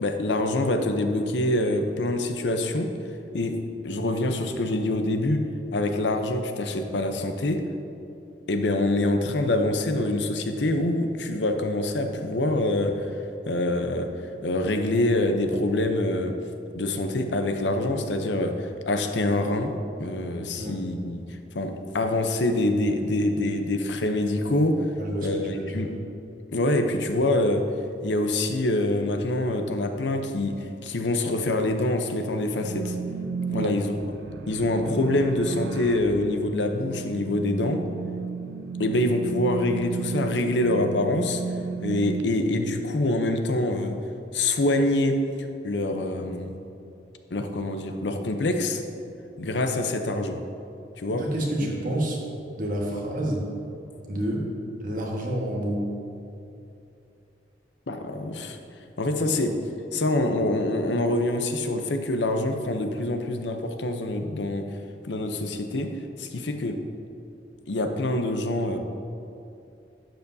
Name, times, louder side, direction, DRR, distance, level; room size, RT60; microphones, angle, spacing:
voice 1, 0.0-2.9 3.3-7.6 8.5-13.1 13.5-14.1 14.4-16.4 16.7-24.9 25.2-25.9 26.5-27.7 28.0-32.9 33.5-33.9 34.5-37.8 38.8-41.4 41.8-44.0 44.3-45.2 45.6-46.5 47.3-48.8 49.4-50.4 51.0-51.3 51.6-51.7 52.9-53.0 57.9-58.6 59.0-59.6 59.9-64.7 65.0-66.8 67.7-68.8, left 1 dB, 85° left, 6 dB, 0.7 m, -25 dB
voice 2, 25.0-25.8 33.5-33.8 51.1-52.2 52.6-53.4 54.1-54.4 54.8-55.9, right 1 dB, 50° right, -1 dB, 1.4 m, -29 dB
sound 1, 32.6-42.2, right 5 dB, 80° right, 0.5 m, -34 dB
11.5 x 7.8 x 2.7 m, 2.7 s
head